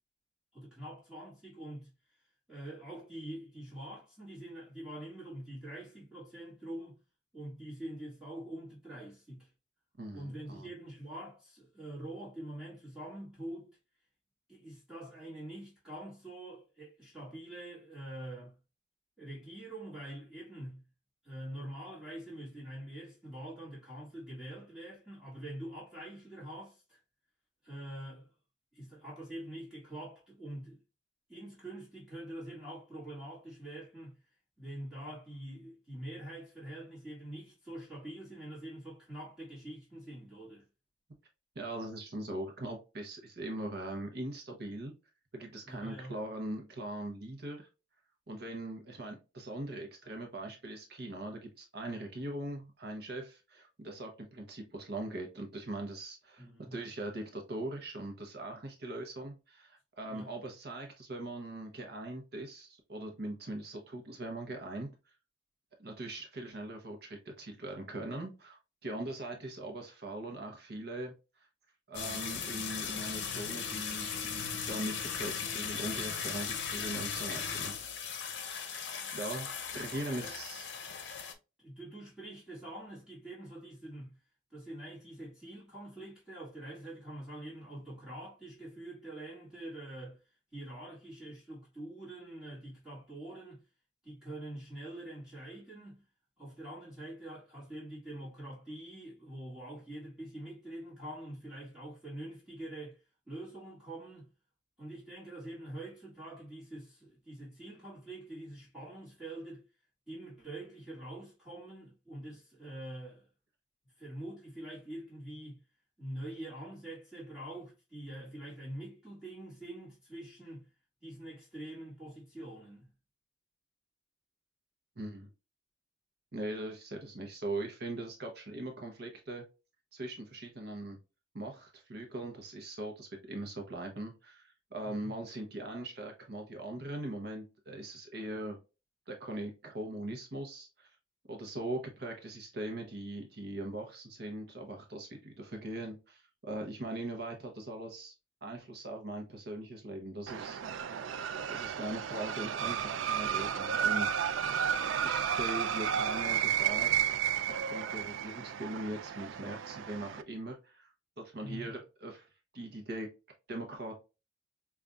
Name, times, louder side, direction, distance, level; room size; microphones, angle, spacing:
voice 1, 0.5-1.9 2.5-7.0 7.3-9.5 10.1-13.8 14.5-18.6 19.2-20.9 21.2-27.0 27.6-28.3 28.7-30.8 31.3-34.2 34.6-40.7 45.6-46.2 56.4-56.9 60.1-60.3 80.1-80.4 81.6-84.2 84.5-90.2 90.5-93.6 94.0-96.0 96.4-103.0 103.3-104.3 104.8-109.7 110.1-113.3 114.0-115.6 116.0-120.7 121.0-122.9 134.8-135.2 161.4-161.8, right 1 dB, 5° right, 1.6 m, -45 dB
voice 2, 10.0-10.7 41.5-44.9 45.3-47.7 48.3-56.4 56.7-64.9 65.8-71.5 71.9-78.1 79.1-80.7 125.0-125.3 126.3-129.4 129.9-131.0 131.3-138.6 139.1-140.9 141.3-148.1 148.4-150.6 151.5-154.2 155.0-157.0 157.5-160.9 161.2-162.2 162.5-163.1 163.5-164.0, right 1 dB, 55° right, 0.8 m, -41 dB
sound 1, 71.9-81.3, left 6 dB, 70° left, 0.6 m, -37 dB
sound 2, 150.3-160.2, right 9 dB, 80° right, 0.3 m, -32 dB
5.2 x 2.3 x 2.3 m
head